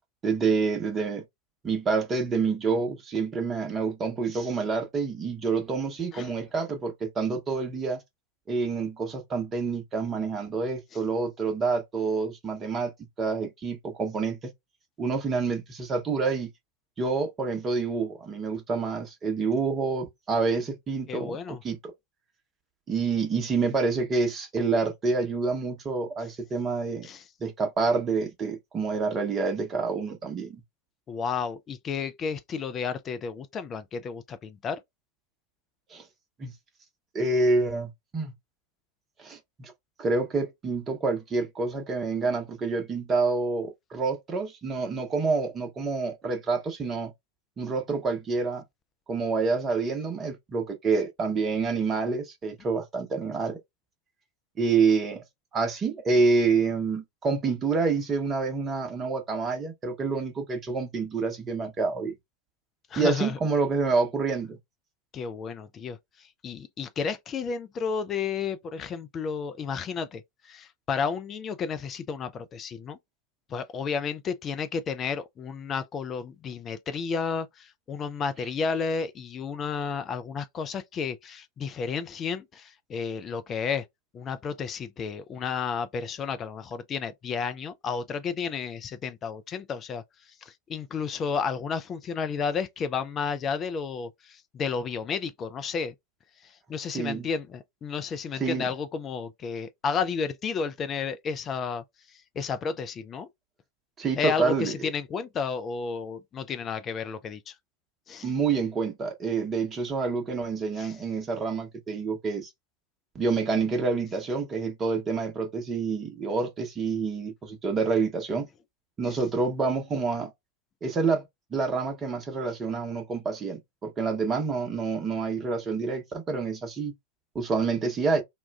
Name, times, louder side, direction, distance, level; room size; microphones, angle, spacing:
voice 1, 0.2-1.2 1.6-8.0 8.5-12.9 13.2-14.4 15.0-16.5 17.0-21.8 22.9-27.1 27.4-30.6 35.9-36.0 36.4-36.5 37.1-38.3 39.2-39.7 40.0-47.1 47.6-48.6 49.1-53.6 54.6-55.2 55.5-62.1 63.0-64.6 96.9-97.3 98.4-98.6 104.0-104.9 108.2-112.5 113.1-118.5 119.0-120.3 120.8-121.2 121.5-126.9 127.3-128.2, right 4 dB, 20° right, 0.8 m, -27 dB
voice 2, 21.1-21.6 27.0-27.2 31.1-34.8 62.9-63.4 65.1-66.0 66.4-73.0 73.5-83.8 84.1-90.0 90.4-95.9 96.7-101.8 102.4-103.3 104.2-107.5 108.1-108.3 110.8-110.9 119.1-119.2, left 5 dB, 25° left, 0.4 m, -32 dB
2.3 x 2.2 x 3.2 m
figure-of-eight pair, 90°, 0 cm